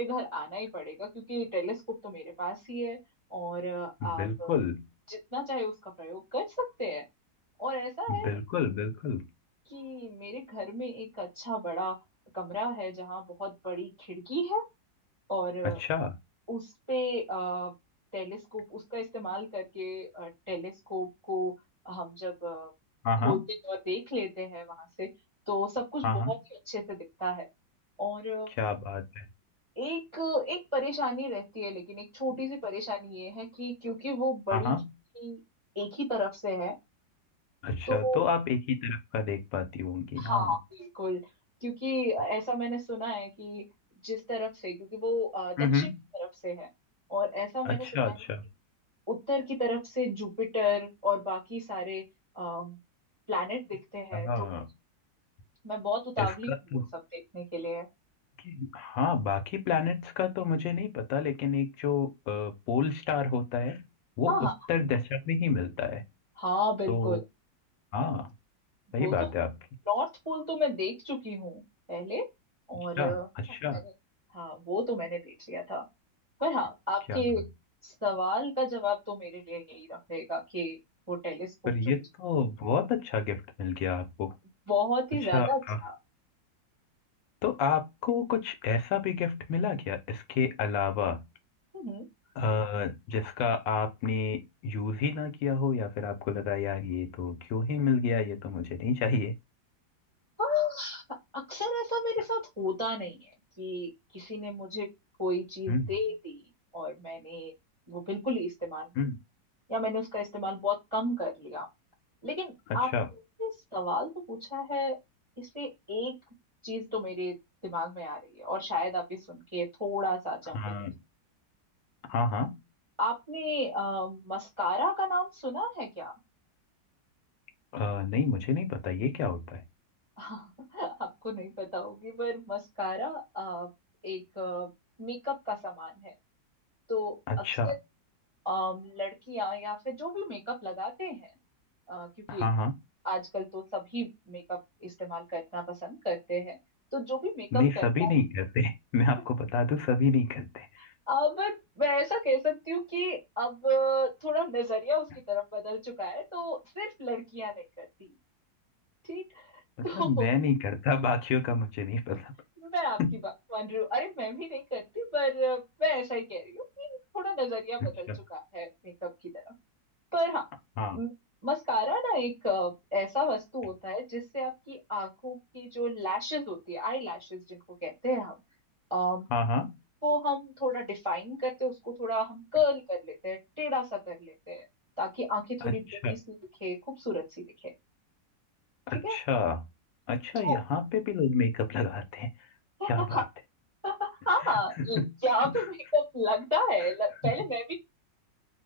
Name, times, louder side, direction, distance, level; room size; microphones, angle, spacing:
voice 1, 0.0-3.0 3.3-4.5 5.1-5.7 6.0-7.0 7.6-8.3 9.7-11.9 12.3-14.6 15.3-15.8 16.5-17.7 18.1-21.5 21.8-22.7 23.2-23.4 23.6-25.1 25.5-26.4 26.7-27.5 28.0-28.5 29.8-34.7 35.2-35.4 35.7-36.7 37.9-38.2 40.2-41.2 41.6-43.6 44.0-46.7 47.1-48.1 49.1-52.0 52.3-52.8 53.3-54.5 55.6-56.5 57.1-57.9 64.3-64.5 66.4-67.2 69.0-69.1 69.9-71.6 71.9-72.2 72.7-73.3 74.3-75.8 76.4-77.4 77.8-80.8 81.1-81.5 84.7-85.6 91.7-92.0 100.4-101.0 101.5-103.2 103.6-104.9 105.2-106.4 106.7-107.5 107.9-108.9 109.7-111.6 112.2-112.9 113.4-114.9 115.4-116.1 116.6-117.3 117.6-120.6 123.0-126.1 130.2-130.5 130.7-133.7 134.0-134.7 135.0-136.1 136.9-137.1 137.6-137.7 138.4-141.3 141.9-142.4 143.0-146.6 146.9-148.1 151.1-158.1 159.1-159.2 159.8-160.3 162.6-163.0 163.5-169.1 169.5-169.6 170.1-170.4 170.9-171.1 171.4-178.3 178.9-179.3 180.0-184.6 185.0-186.2 186.6-187.2 189.0-189.2 190.4-190.6 192.8-193.2 193.8-197.7, left 1 dB, 20° right, 0.8 m, -32 dB
voice 2, 4.0-4.9 8.1-9.2 15.6-16.1 23.0-23.4 26.0-26.3 28.6-29.2 34.5-34.9 37.6-40.6 45.6-46.0 47.6-48.4 54.1-54.7 56.2-56.8 58.4-63.8 64.2-64.4 64.7-66.0 66.9-67.2 67.9-68.3 68.9-69.5 73.0-73.8 77.1-77.5 81.7-84.3 85.2-85.8 87.4-91.2 92.4-99.3 105.7-105.9 109.0-109.2 112.8-113.1 120.5-121.0 122.1-122.6 127.7-129.6 137.3-137.7 142.3-142.8 147.5-150.9 159.9-162.3 163.0-163.2 168.1-168.2 170.8-171.0 179.3-179.7 185.6-186.1 188.9-189.6 190.1-192.3 192.9-193.2 194.4-195.1 195.4-195.6 196.8-196.9, left 5 dB, 80° left, 1.3 m, -29 dB
2.8 x 2.5 x 3.1 m
omnidirectional pair, 2.0 m